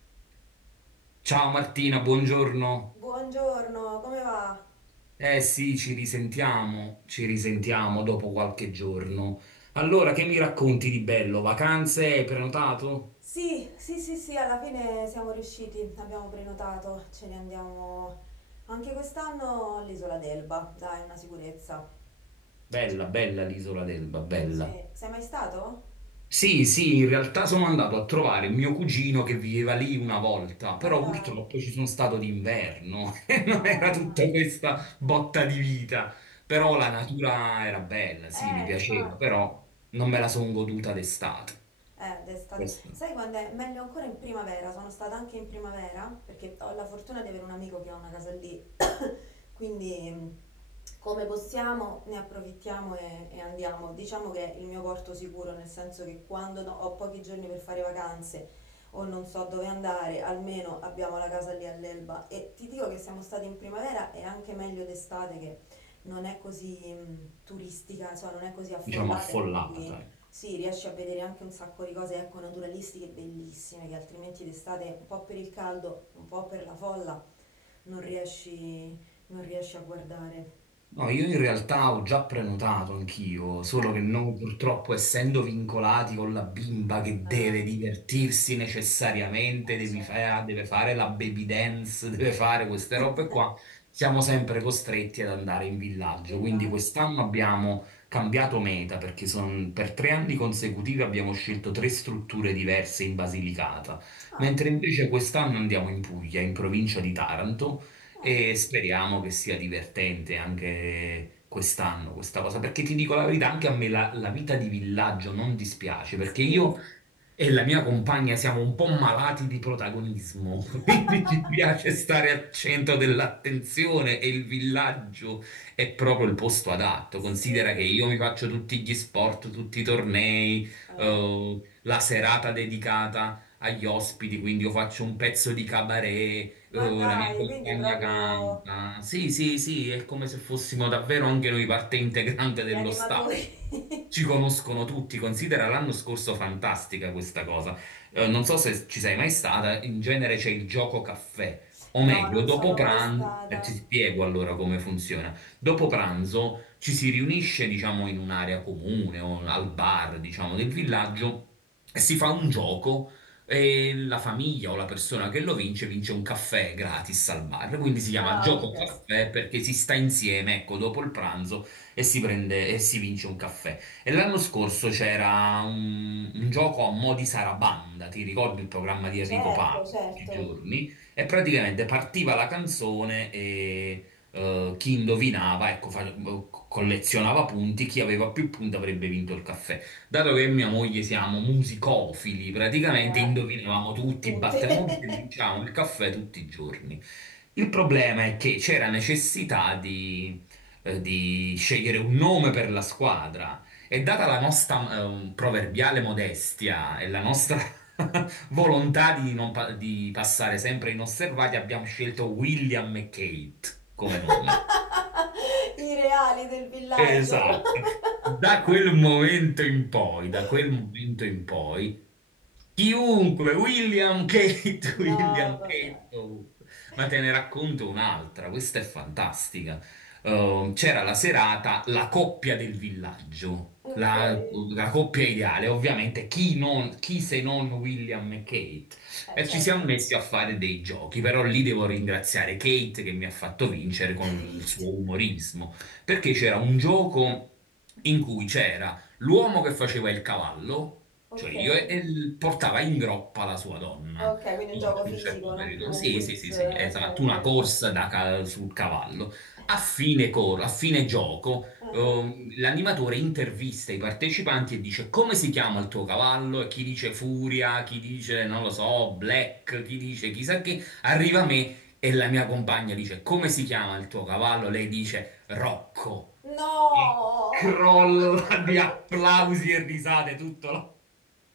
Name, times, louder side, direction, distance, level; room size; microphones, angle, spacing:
voice 1, 1.2-2.9 5.2-13.0 22.7-24.7 26.3-39.6 39.9-41.5 42.6-42.8 68.9-70.0 80.9-111.3 111.5-117.0 117.4-131.6 131.8-143.2 144.1-151.6 151.9-161.4 161.9-179.8 180.3-184.0 184.3-200.6 200.8-213.7 214.0-214.3 217.0-217.5 218.4-222.0 222.8-233.6 234.0-247.5 248.0-250.9 251.4-254.3 255.1-255.2 255.6-276.2 277.0-277.1 277.5-280.8, right 2 dB, 65° right, 0.6 m, -26 dB
voice 2, 3.0-4.7 13.3-18.2 18.7-21.9 24.6-25.8 30.8-31.4 33.7-34.1 36.5-36.8 38.3-39.4 42.0-50.3 51.0-69.9 70.3-77.2 77.9-79.0 79.3-80.5 83.7-84.0 87.3-87.6 89.6-90.1 93.0-93.1 96.3-96.7 104.3-104.5 108.1-108.4 116.3-116.7 120.7-121.4 127.5-127.9 130.9-131.2 136.7-138.6 142.7-144.1 151.8-153.8 168.2-168.9 179.2-180.5 192.9-193.3 194.2-195.2 214.0-218.5 220.3-220.6 224.9-226.0 226.9-227.0 233.8-234.6 239.3-239.6 244.2-244.6 251.3-251.9 254.2-257.4 259.6-259.7 261.8-262.1 276.4-277.8 278.2-278.5, equal, 20° left, 1.1 m, -32 dB
2.5 x 2.5 x 2.7 m
head